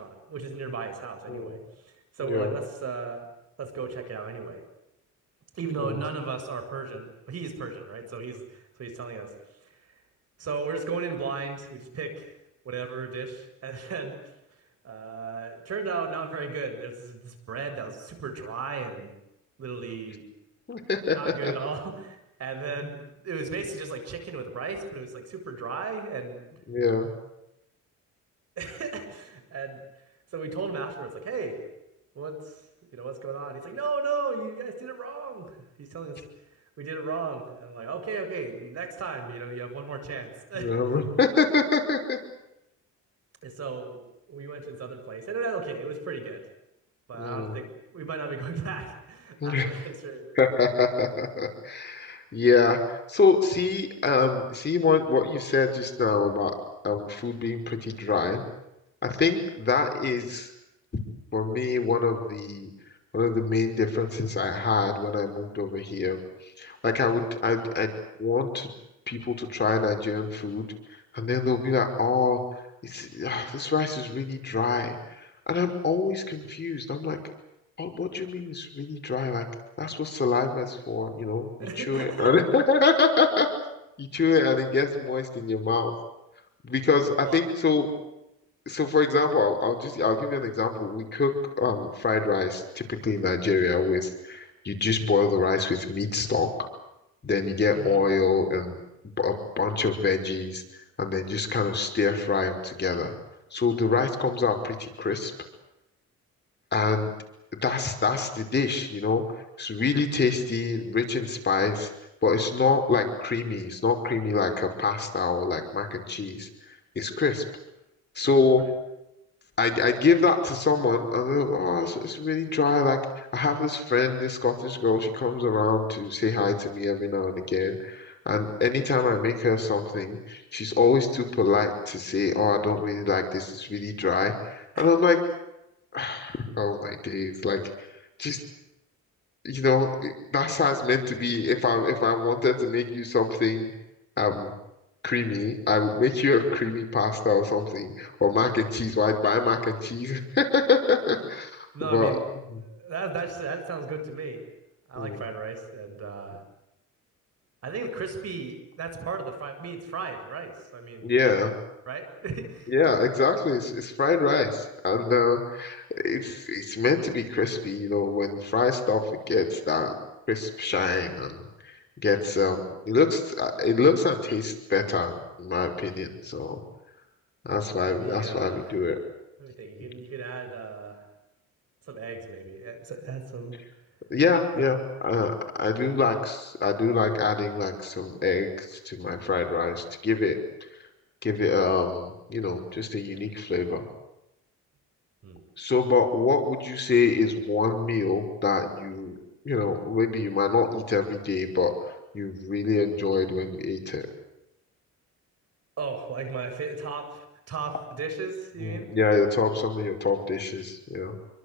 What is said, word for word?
which is nearby his house anyway. So yeah. we're like, let's uh, let's go check it out anyway. Even though none of us are Persian, but he is Persian, right? So he's so he's telling us. So we're just going in blind. We just pick whatever dish, and then uh, turned out not very good. There's this, this bread that was super dry and literally not good at all. And then it was basically just like chicken with rice, but it was like super dry and yeah. And so we told him afterwards, like, hey, what's you know what's going on? He's like, no, no, you guys did it wrong. He's telling us we did it wrong. And I'm like, okay, okay, next time, you know, you have one more chance. And so we went to this other place, and okay, it was pretty good, but mm. I don't think we might not be going back. Yeah. So see, um, see what what you said just now about um, food being pretty dry. I think that is, for me, one of the one of the main differences I had when I moved over here. Like I would, I I want people to try Nigerian food, and then they'll be like, oh, it's, ah, this rice is really dry, and I'm always confused. I'm like, oh, what do you mean it's really dry? Like that's what saliva is for, you know? You chew it, and you chew it, and it gets moist in your mouth. Because I think so. So, for example, I'll, I'll just I'll give you an example. We cook um, fried rice typically in Nigeria with you just boil the rice with meat stock, then you get oil and a bunch of veggies, and then just kind of stir fry them together. So the rice comes out pretty crisp, and that's that's the dish, you know. It's really tasty, rich in spice, but it's not like creamy. It's not creamy like a pasta or like mac and cheese. It's crisp. So I, I give that to someone, and they're like, oh, it's, it's really dry. Like I have this friend, this Scottish girl. She comes around to say hi to me every now and again. And anytime I make her something, she's always too polite to say, oh, I don't really like this. It's really dry. And I'm like, oh my days, like just, you know, that's how it's meant to be. If I if I wanted to make you something um creamy, I would make you a creamy pasta or something, or mac and cheese. Or I'd buy mac and cheese. No, but, I mean, that that's, that sounds good to me. I like mm. fried rice, and uh, I think the crispy, that's part of the fried. I mean, it's fried rice. I mean, yeah, right? Yeah, exactly. It's, it's fried rice, and uh, it's it's meant to be crispy. You know, when fried stuff, it gets that crisp shine and gets um. It looks it looks and tastes better, in my opinion. So that's why that's why we do it. Let me think. You could, you could add uh, some eggs, maybe. Add some. Yeah, yeah. Uh, I do like I do like adding like some eggs to my fried rice to give it give it um you know just a unique flavor. Hmm. So, but what would you say is one meal that you you know maybe you might not eat every day, but you really enjoyed when you ate it? Oh, like my top top dishes, you mean? Yeah, your top some of your top dishes. Yeah.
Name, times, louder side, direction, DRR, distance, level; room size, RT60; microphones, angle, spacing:
voice 1, 0.0-3.3 3.6-4.6 5.5-9.3 10.4-12.3 12.6-14.2 14.8-19.1 19.6-20.3 21.1-26.4 28.6-29.8 30.3-31.6 32.1-32.6 32.9-36.2 36.8-40.8 43.4-44.0 44.3-46.4 47.1-50.3 81.6-82.3 87.2-87.4 97.7-98.0 103.8-104.0 118.6-118.7 134.8-134.9 151.2-151.3 151.7-152.2 152.6-154.4 154.9-156.4 157.6-161.1 161.9-162.7 177.8-178.8 179.4-181.1 181.9-183.6 184.6-184.7 195.2-195.4 205.8-208.9, right 4 dB, 55° right, 7 dB, 7.6 m, -35 dB
voice 2, 20.7-21.5 26.7-27.1 40.5-42.2 47.2-47.5 49.4-49.7 50.4-56.5 56.8-58.4 59.0-60.5 61.3-62.7 63.1-66.2 66.6-67.9 68.2-68.7 69.1-77.2 77.8-79.5 79.8-81.5 81.8-83.5 84.0-85.9 86.6-87.9 88.7-91.3 91.6-96.5 97.2-98.8 99.2-100.6 101.0-103.1 103.5-105.3 106.7-107.1 107.6-111.9 112.2-117.4 118.2-118.6 119.6-135.2 135.9-137.9 138.2-138.4 139.4-143.7 144.2-144.5 145.0-152.2 155.0-155.2 161.0-161.5 162.7-169.9 170.3-176.6 177.4-179.0 184.1-184.8 185.0-190.4 191.2-193.8 195.6-204.0 208.6-211.1, left 4 dB, 35° left, 5 dB, 5.4 m, -25 dB
28.0 x 24.0 x 8.4 m, 0.87 s
cardioid pair, 90°, 30 cm